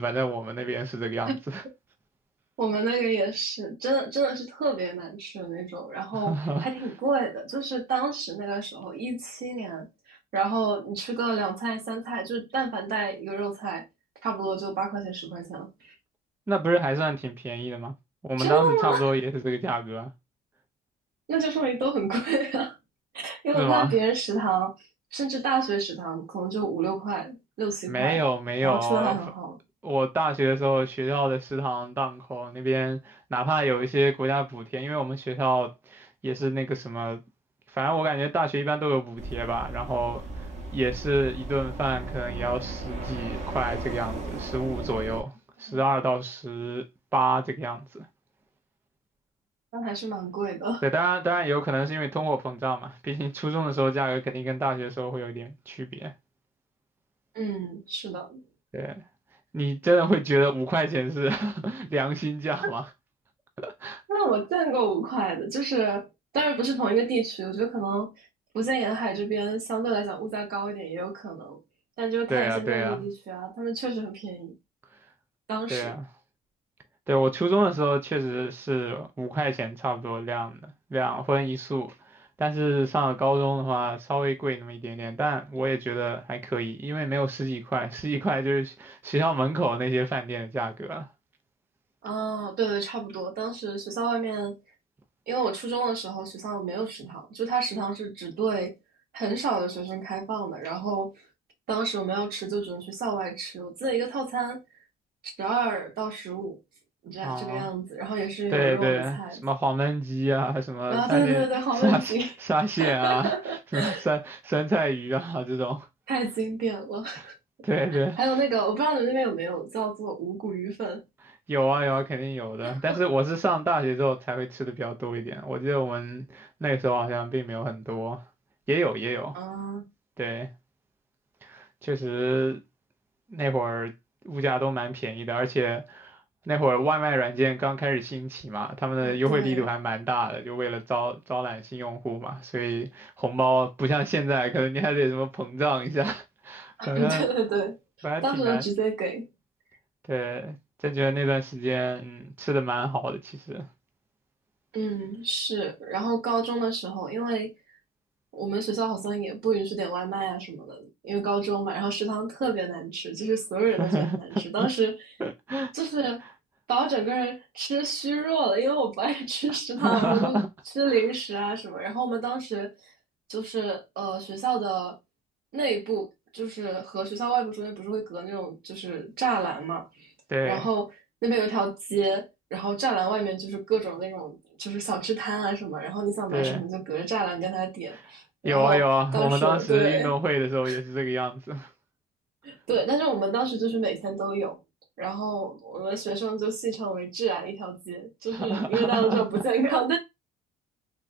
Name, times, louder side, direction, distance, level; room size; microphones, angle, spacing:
voice 1, 0.0-1.6 6.1-6.7 16.5-17.9 18.3-20.1 23.5-23.9 27.9-29.2 29.8-37.2 37.7-40.5 40.7-45.3 45.6-46.8 47.1-48.1 50.8-56.1 58.7-58.9 59.5-62.8 63.6-64.0 72.3-73.0 75.7-76.0 77.1-80.6 80.9-91.1 107.2-107.7 108.5-111.4 111.7-112.1 112.4-115.9 117.2-117.3 117.6-118.4 121.5-128.2 128.7-129.3 130.2-130.5 131.4-132.6 133.3-133.9 134.2-136.2 136.5-147.2 148.0-148.7 150.1-153.6 163.8-164.7 165.2-165.7 169.8-170.5 180.3-180.7 186.3-186.6 187.9-188.0 188.4-191.7 198.3-199.2 199.7-199.8, right 2 dB, 15° right, 0.3 m, -27 dB
voice 2, 2.6-6.3 6.6-13.8 14.2-15.9 18.4-19.1 21.3-22.7 23.1-24.7 25.1-28.2 28.6-29.6 45.7-45.8 49.7-50.8 57.3-58.4 64.1-66.1 66.3-68.1 68.5-71.6 72.0-74.5 75.5-75.9 92.0-94.6 95.3-98.7 99.1-101.1 101.7-104.6 105.2-106.6 107.0-109.4 110.9-112.3 112.8-114.1 116.1-117.3 118.2-121.0 122.6-123.0 129.3-129.8 139.0-139.6 146.8-147.7 148.2-149.3 154.7-157.5 158.3-164.9 165.7-166.2 166.7-170.4 170.7-172.7 173.3-175.0 175.5-176.1 176.3-179.8 180.4-180.9 181.2-188.8 189.1-190.1 190.6-190.8 192.4-194.6 195.0-200.0, right 5 dB, 65° right, 1.4 m, -28 dB
sound 1, 39.2-45.2, right 2 dB, 40° right, 1.1 m, -35 dB
3.5 x 2.1 x 2.4 m
cardioid pair, 110°, 17 cm